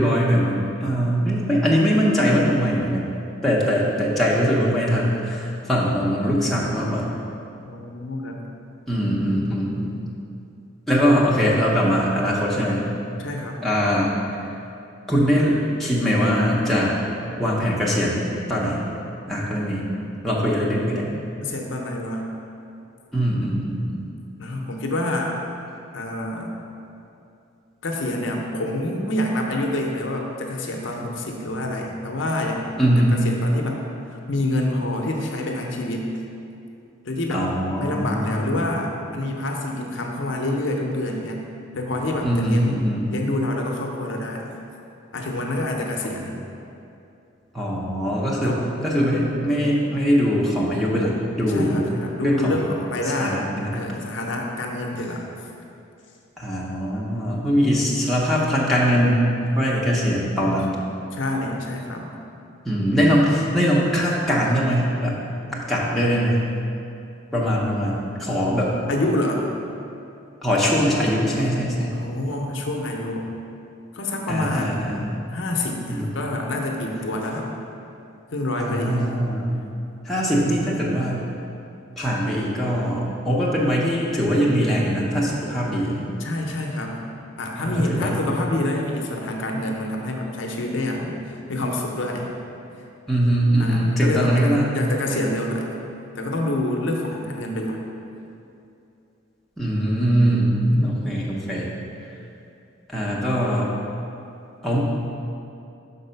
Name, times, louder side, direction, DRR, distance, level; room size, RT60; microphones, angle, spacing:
voice 1, 0.0-3.1 3.4-7.1 8.9-9.9 10.9-12.9 13.6-14.2 15.1-17.0 17.4-18.2 18.5-18.8 19.3-19.9 20.2-21.1 23.1-24.0 32.8-33.1 37.3-38.6 42.2-43.1 47.5-51.9 52.2-52.5 53.0-53.8 56.4-59.2 59.5-60.8 62.6-65.2 65.5-66.5 67.3-68.7 70.4-72.0 74.3-75.2 75.9-76.1 78.6-79.6 80.0-81.2 82.0-86.1 87.6-88.2 93.1-94.7 95.1-95.3 99.6-101.8 102.9-103.7 104.6-104.8, equal, ahead, -6 dB, 0.7 m, -21 dB
voice 2, 7.7-8.5 13.2-13.7 21.4-22.3 24.4-25.4 25.9-26.6 27.8-32.7 33.0-33.8 34.1-36.1 37.0-37.5 37.8-41.5 41.7-42.8 43.1-44.4 45.1-46.4 48.4-48.6 51.5-53.4 53.7-55.3 61.1-62.1 68.9-69.5 71.9-73.3 73.9-74.9 75.3-77.5 78.3-79.1 86.2-87.0 87.4-91.2 91.5-92.3 93.6-95.7 96.1-97.8 100.7-101.1, left 1 dB, 65° left, 0 dB, 0.7 m, -27 dB
6.0 x 4.0 x 5.6 m, 2.7 s
head